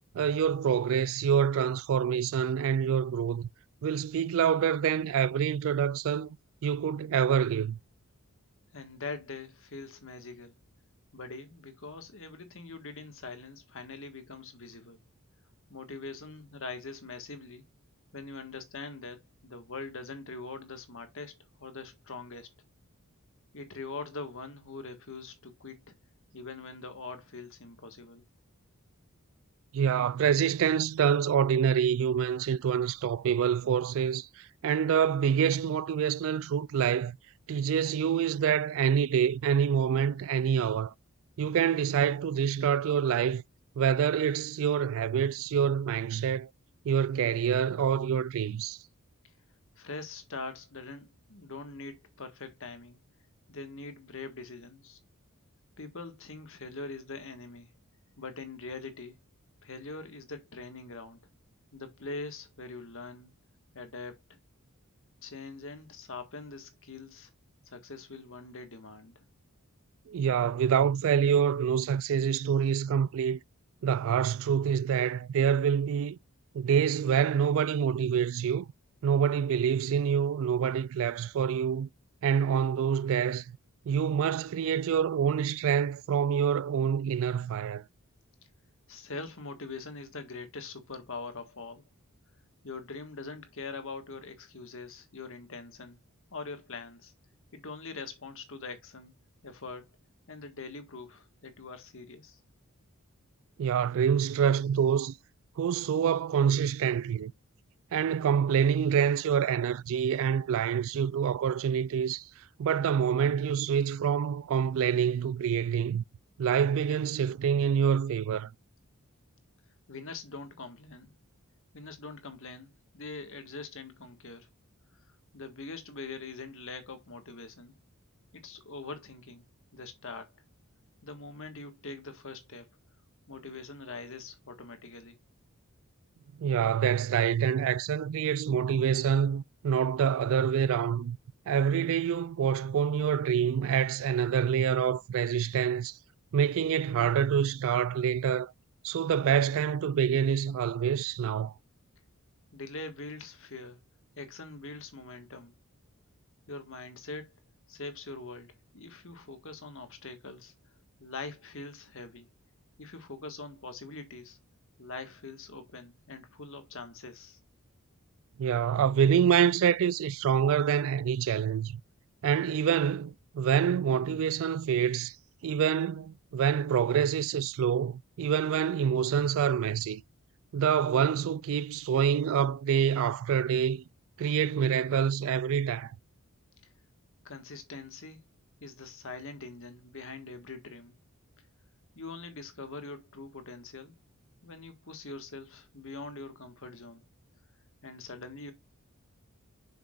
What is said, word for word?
Uh, your progress, your transformation, and your growth will speak louder than every introduction you could ever give. And that day feels magical, buddy, because everything you did in silence finally becomes visible. Motivation rises massively when you understand that the world doesn't reward the smartest or the strongest. It rewards the one who refuses to quit even when the odd feels impossible. Yeah, persistence turns ordinary humans into unstoppable forces. And the biggest motivational truth life teaches you is that any day, any moment, any hour, you can decide to restart your life, whether it's your habits, your mindset, your career, or your dreams. Fresh starts doesn't, don't need perfect timing, they need brave decisions. People think failure is the enemy, but in reality, failure is the training ground, the place where you learn, adapt, change, and sharpen the skills success will one day demand. Yeah, without failure, no success story is complete. The harsh truth is that there will be days when nobody motivates you, nobody believes in you, nobody claps for you. And on those days, you must create your own strength from your own inner fire. Self motivation is the greatest superpower of all. Your dream doesn't care about your excuses, your intention, or your plans. It only responds to the action, effort, and the daily proof that you are serious. Yeah, dreams trust those who show up consistently. And complaining drains your energy and blinds you to opportunities. But the moment you switch from complaining to creating, life begins shifting in your favor. Winners don't complain. Winners don't complain, they adjust and conquer. The biggest barrier isn't lack of motivation, it's overthinking the start. The moment you take the first step, motivation rises automatically. Yeah, that's right. And action creates motivation, not the other way around. Every day you postpone your dream adds another layer of resistance, making it harder to start later. So the best time to begin is always now. Delay builds fear, action builds momentum. Your mindset shapes your world. If you focus on obstacles, life feels heavy. If you focus on possibilities, life feels open and full of chances. Yeah, a winning mindset is stronger than any challenge. And even when motivation fades, even when progress is slow, even when emotions are messy, the ones who keep showing up day after day create miracles every time. Consistency is the silent engine behind every dream. You only discover your true potential when you push yourself beyond your comfort zone, and suddenly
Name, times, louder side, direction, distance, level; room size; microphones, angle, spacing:
voice 1, 0.1-3.5 3.8-6.4 6.6-7.8 29.7-37.2 37.5-40.9 41.4-43.4 43.8-46.5 46.9-48.8 70.1-73.4 73.8-76.2 76.5-78.7 79.0-81.9 82.2-83.5 83.9-87.8 103.6-105.1 105.6-107.3 107.9-112.3 112.6-116.0 116.4-118.5 136.4-141.2 141.5-146.0 146.3-148.5 148.8-151.5 168.4-171.8 172.2-175.2 175.4-180.0 180.5-183.8 184.2-185.9, right 8 dB, 65° right, 0.3 m, -26 dB
voice 2, 8.7-10.5 11.1-15.0 15.7-17.6 18.1-22.5 23.5-25.8 26.3-28.2 49.8-53.0 53.5-55.0 55.8-57.7 58.2-59.2 59.6-61.2 61.7-63.3 63.7-64.2 65.2-67.3 67.6-69.2 88.9-91.8 92.6-96.0 96.3-97.1 97.5-99.1 99.4-99.9 100.3-102.4 119.9-121.1 121.7-124.5 125.3-127.7 128.3-129.4 129.7-130.3 131.0-132.7 133.3-135.2 152.5-153.8 154.2-155.5 156.5-157.3 157.7-160.5 161.0-162.3 162.8-164.4 164.8-167.4 187.2-188.2 188.6-190.9 191.9-194.0 194.4-197.0 197.8-198.5, left 3 dB, 65° left, 1.6 m, -43 dB
6.9 x 6.2 x 2.5 m
head